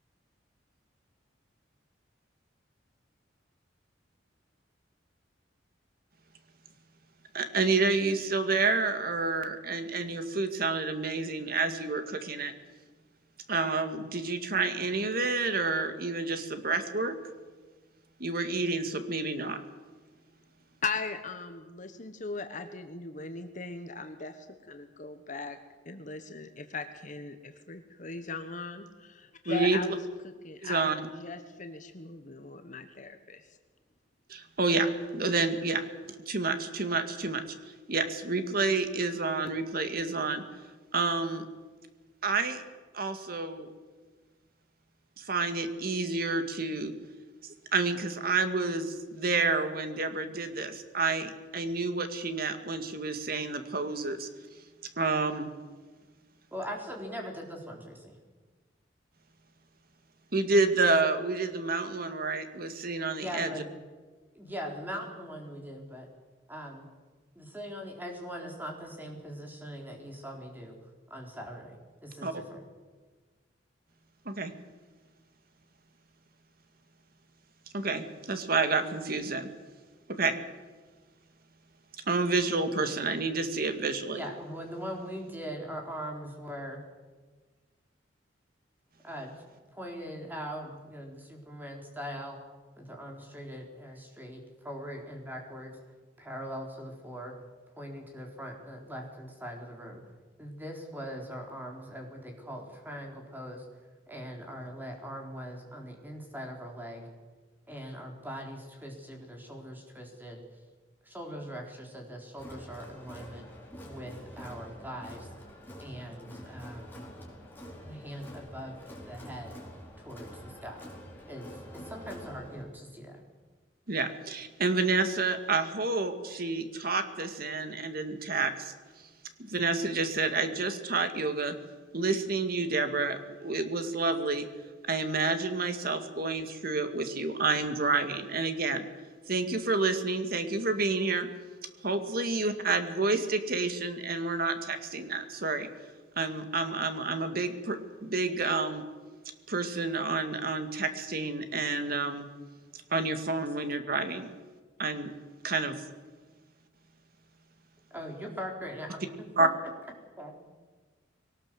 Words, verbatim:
Anita, are you still there? Or and, and your food sounded amazing as you were cooking it. Um, did you try any of it, or even just the breath work? You were eating, so maybe not. I um listened to it. I didn't do anything. I'm definitely gonna go back and listen if I can, if replay's on. But I was cooking. I just finished moving with my therapist. Oh yeah. Then yeah. Too much. Too much. Too much. Yes. Replay is on. Replay is on. Um, I also find it easier to. I mean, because I was there when Deborah did this. I, I knew what she meant when she was saying the poses. Um, well, actually, we never did this one, Tracy. We did the we did the mountain one where I was sitting on the yeah, edge. The, yeah, the mountain one we did, but um, the sitting on the edge one is not the same positioning that you saw me do on Saturday. This is oh. different. Okay. Okay, that's why I got confused then. Okay. I'm a visual person. I need to see it visually. Yeah, when the one we did, our arms were uh, pointed out, you know, the Superman style, with the arms straight, uh, straight forward and backwards, parallel to the floor, pointing to the front, uh, left and side of the room. This was our arms at what they call triangle pose, and our leg, arm was on the inside of our leg, and our bodies twisted with our shoulders twisted. Shoulders are extra, so the shoulders are in alignment with our thighs, and um, hands above the head towards the sky. It's, it's sometimes hard, you know, to see that. Yeah, and Vanessa, I hope she talked this in and didn't text. Vanessa just said, I just taught yoga, listening to you, Deborah. It was lovely. I imagine myself going through it with you. I'm driving. And again, thank you for listening. Thank you for being here. Hopefully you had voice dictation and we're not texting that. Sorry. I'm I'm I'm I'm a big big um, person on on texting and um, on your phone when you're driving. I'm kind of. Oh, you're barked right now.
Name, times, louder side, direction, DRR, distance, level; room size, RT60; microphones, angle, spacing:
voice 1, 7.3-12.5 13.5-17.1 18.2-19.6 29.5-29.8 30.6-31.0 34.3-35.8 36.3-37.4 37.9-40.4 40.9-41.4 42.2-42.6 42.9-43.7 45.2-46.9 47.7-54.3 55.0-55.5 60.3-63.5 72.2-72.3 74.3-74.5 77.7-79.5 80.1-80.3 82.1-84.2 123.9-128.7 129.4-131.6 131.9-134.5 134.9-138.9 139.3-141.3 141.8-145.7 146.2-148.8 149.5-152.3 152.9-154.3 154.8-155.1 155.4-155.8 159.4-159.5, right 3 dB, 50° right, 9 dB, 2.1 m, -29 dB
voice 2, 20.8-25.6 25.8-30.0 30.2-33.5, left 4 dB, 45° left, 8 dB, 1.3 m, -39 dB
voice 3, 56.5-58.2 63.1-63.8 64.3-66.1 66.5-66.9 67.3-70.8 71.1-72.7 84.1-86.8 89.0-89.4 89.7-92.4 92.8-95.8 96.2-97.3 97.8-100.0 100.4-103.7 104.1-107.1 107.7-110.4 111.0-113.5 113.8-115.3 115.8-117.0 117.8-119.6 120.0-120.9 121.3-123.3 157.9-159.5 160.2-160.3, equal, 10° right, 1 dB, 4.1 m, -41 dB
Crowd, 112.4-122.6, equal, 10° left, 4.8 m, -47 dB
22.5 x 18.5 x 7.7 m, 1.3 s
head